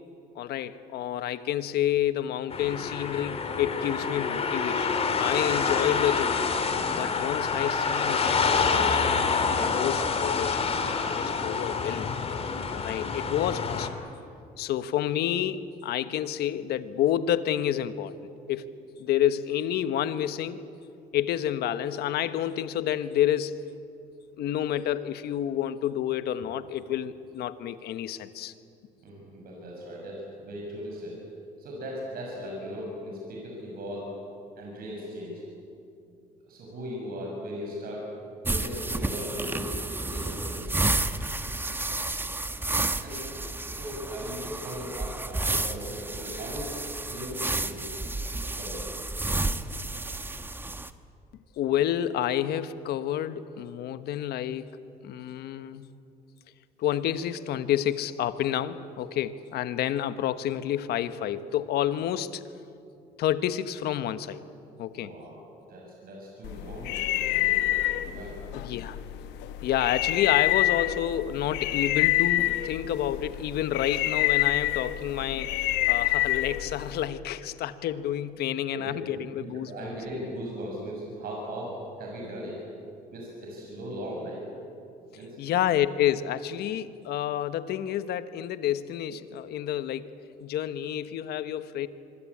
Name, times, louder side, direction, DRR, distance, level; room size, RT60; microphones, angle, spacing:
voice 1, 0.3-6.6 6.9-9.1 9.5-12.1 12.7-14.0 14.6-18.7 19.0-20.6 21.1-23.6 24.4-28.5 51.6-54.8 55.0-55.9 56.8-62.4 63.2-64.4 64.8-65.1 68.5-69.0 69.6-79.9 85.4-90.1 90.4-91.9, left 11 dB, 75° left, 12 dB, 1.2 m, -29 dB
sound 1, 2.5-13.9, left 5 dB, 35° left, 2.9 m, -27 dB
voice 2, 29.0-31.2 31.6-34.1 34.6-35.4 36.4-38.1 38.4-40.9 43.0-46.7 47.0-47.9 48.5-48.9 64.9-68.4 78.7-78.9 79.4-82.6 83.1-84.4 85.1-85.4, equal, 60° right, -1 dB, 6.7 m, -38 dB
sound 2, 38.4-50.9, right 2 dB, 10° right, 1.1 m, -31 dB
sound 3, 66.4-77.1, left 16 dB, 90° left, 1.1 m, -27 dB
25.0 x 23.0 x 8.6 m, 2.6 s
cardioid pair, 110°, 17 cm